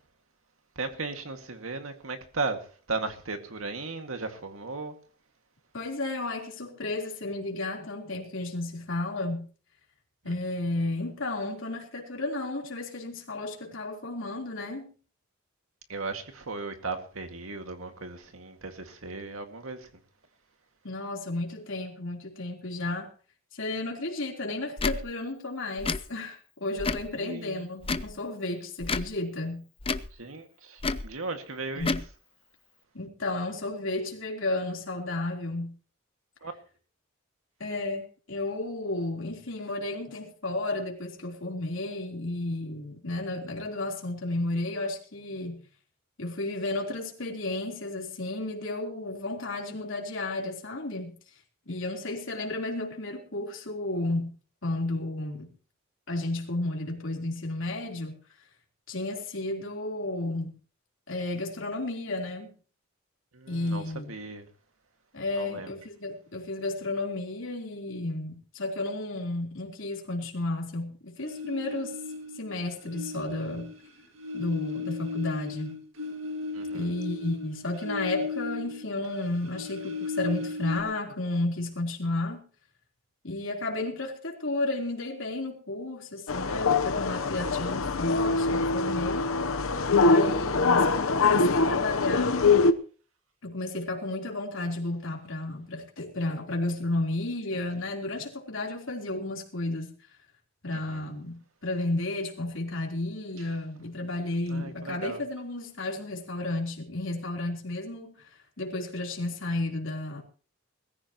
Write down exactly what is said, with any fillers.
Tempo que a gente não se vê, né? Como é que tá? Tá na arquitetura ainda? Já formou? Pois é, uai, que surpresa você me ligar há tanto tempo que a gente não se fala. É, então, não tô na arquitetura não. A última vez que a gente se falou, acho que eu tava formando, né? Eu acho que foi o oitavo período, alguma coisa assim, T C C, alguma coisa assim. Nossa, muito tempo, muito tempo já. Você não acredita, nem na arquitetura eu não tô mais. Hoje eu tô E, empreendendo com sorvete, você acredita? gente, de onde que veio isso? Então, é um sorvete vegano, saudável. Ó, Eu, enfim, morei um tempo fora depois que eu formei e, né, na, na graduação também morei. Eu acho que eu fui vivendo outras experiências assim, me deu vontade de mudar de área, sabe? E eu não sei se você lembra, mas meu primeiro curso, quando a gente formou ali depois do ensino médio, tinha sido é, gastronomia, né? hum, não E sabia, não é, eu lembro. fiz, ga- eu fiz gastronomia e só que eu não, não quis continuar, assim, eu fiz os primeiros semestres só da, do, da faculdade. Uhum. E só que na época, enfim, eu não achei que o curso era muito fraco, não quis continuar. E acabei indo para arquitetura e me dei bem no curso, assim, né? Eu Foi um lado criativo muito forte, me formei. Mas quando eu comecei a trabalhar, eu comecei a ficar com muita vontade de voltar para para gastronomia, né? Durante a faculdade eu fazia algumas coisas Uhum. para para vender de confeitaria e trabalhei, Ai, que acabei legal. fazendo alguns estágios no restaurante, em restaurantes mesmo, depois que eu já tinha saído da,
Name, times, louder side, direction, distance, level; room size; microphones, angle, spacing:
voice 1, 0.8-5.0 10.2-10.3 15.9-19.9 27.2-27.7 30.1-31.9 36.4-36.5 63.3-64.5 65.4-65.7 76.5-76.9 100.7-101.1 104.5-105.2, right 3 dB, 90° right, 2.1 m, -36 dB
voice 2, 5.7-9.5 10.2-14.9 20.8-23.1 23.5-29.7 31.8-32.0 32.9-35.8 37.6-45.6 46.2-51.1 51.7-54.3 54.6-55.5 56.1-58.2 58.9-60.5 61.1-62.5 63.5-64.1 65.1-72.0 72.3-73.7 74.3-75.8 76.7-82.4 83.2-89.3 89.9-92.5 93.4-100.0 100.6-108.3 108.6-110.2, left 2 dB, 65° left, 3.7 m, -32 dB
Tick / Tick-tock, 24.8-25.0 25.8-26.0 26.8-27.1 27.8-28.1 28.8-29.1 29.8-30.1 30.8-31.1 31.8-32.1, left 4 dB, 25° left, 0.6 m, -29 dB
sound 1, 71.2-72.5 72.8-78.9 79.2-80.8, left 4 dB, 65° right, 2.1 m, -36 dB
sound 2, 86.3-92.7, left 3 dB, 90° left, 0.9 m, -23 dB
21.5 x 14.5 x 3.0 m
head